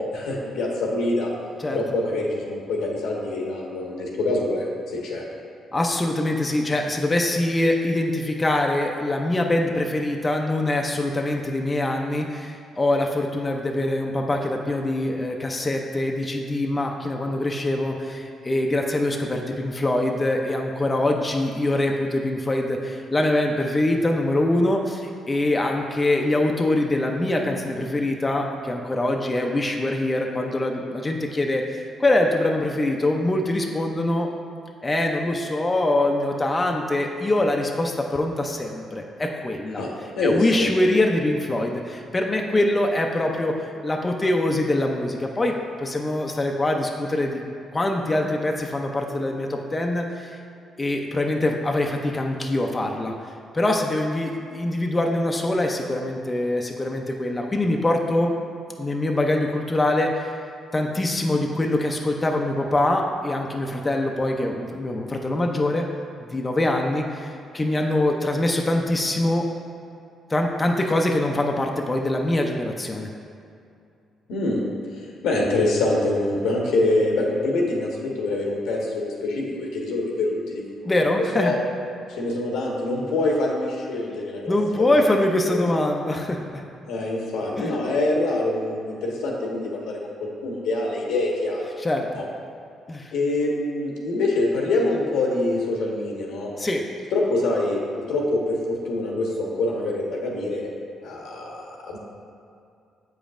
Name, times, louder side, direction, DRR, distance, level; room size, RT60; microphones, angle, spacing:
voice 1, 0.1-1.3 1.7-5.2 39.8-39.9 40.1-40.7 74.3-74.6 74.9-80.9 81.3-81.6 82.1-85.0 85.5-85.6 86.8-91.8 92.1-92.3 93.1-96.5 97.1-100.7 101.0-102.0, left 2 dB, 85° left, -2 dB, 1.1 m, -25 dB
voice 2, 5.7-34.3 34.8-39.8 40.2-43.5 43.8-47.4 47.7-50.4 50.8-53.1 53.5-58.3 58.8-60.3 60.7-65.9 66.3-69.5 70.3-73.1 80.8-81.5 84.5-86.6 87.5-87.7 91.8-92.1 92.9-93.1 96.6-96.9, left 1 dB, 20° left, 1 dB, 0.5 m, -24 dB
7.7 x 5.2 x 2.5 m, 2.5 s
cardioid pair, 90°, 0 cm